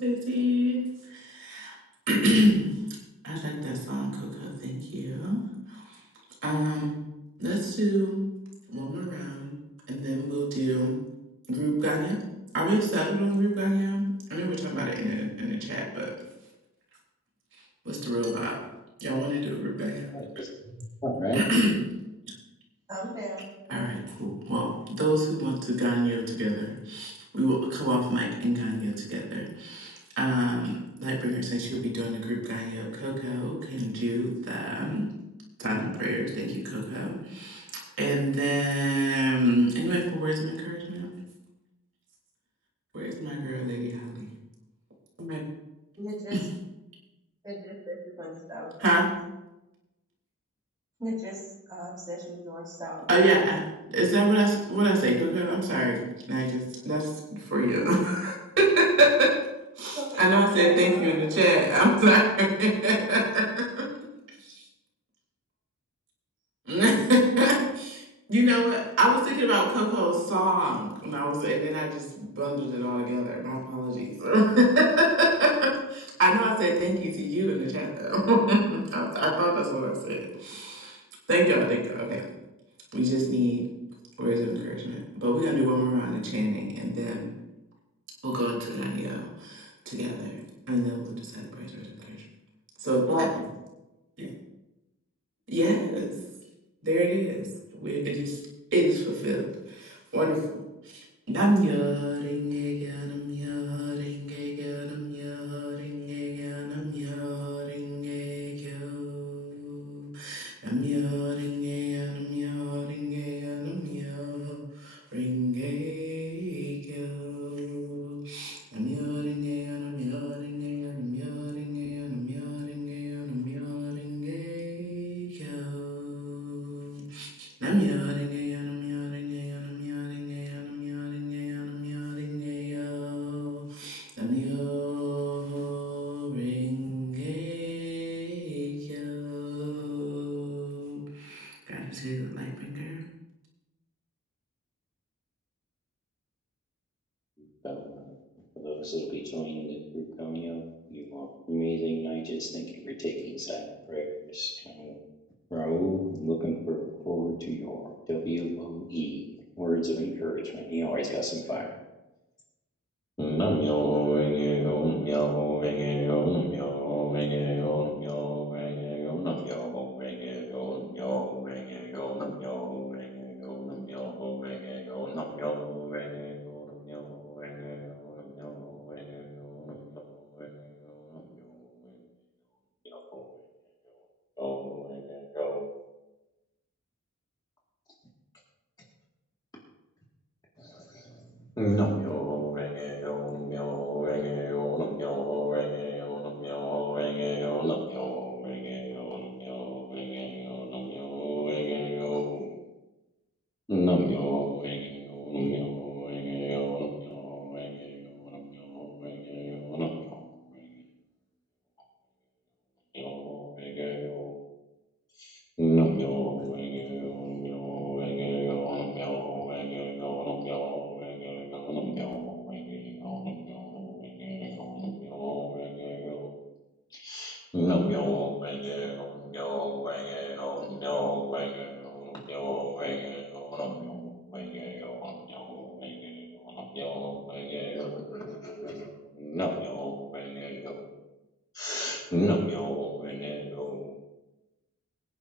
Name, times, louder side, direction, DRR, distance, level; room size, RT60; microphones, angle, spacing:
voice 1, 0.0-1.8 2.1-3.0 3.2-6.0 6.4-7.0 7.4-8.3 8.7-9.5 9.9-11.0 11.5-12.2 12.5-16.1 17.9-18.6 19.0-20.1 21.3-21.8 23.7-35.1 35.6-41.1 42.9-44.3 45.2-45.4 46.3-46.4 48.8-49.1 53.1-53.6 53.9-59.3 59.8-63.9 66.7-67.9 68.3-81.0 81.3-82.2 82.9-83.7 84.2-87.3 88.2-90.4 90.7-92.2 92.8-93.5 94.2-94.3 95.5-96.1 96.8-97.5 97.7-98.4 98.7-143.1, equal, 55° right, -2 dB, 3.5 m, -27 dB
voice 2, 20.1-21.4 147.4-148.2 148.6-155.0 155.5-159.2 159.6-161.8 163.2-182.0 182.8-183.4 184.4-185.7 190.6-191.3 191.6-202.7 203.7-210.8 212.9-214.4 215.2-226.4 226.9-241.0 241.5-243.9, equal, 15° left, -3 dB, 1.9 m, -32 dB
voice 3, 22.9-23.9 46.0-46.4 47.4-49.0 51.0-53.4 57.8-58.0 59.9-61.3 63.0-63.1, equal, 15° right, -5 dB, 4.7 m, -37 dB
24.0 x 10.5 x 2.7 m, 0.99 s
head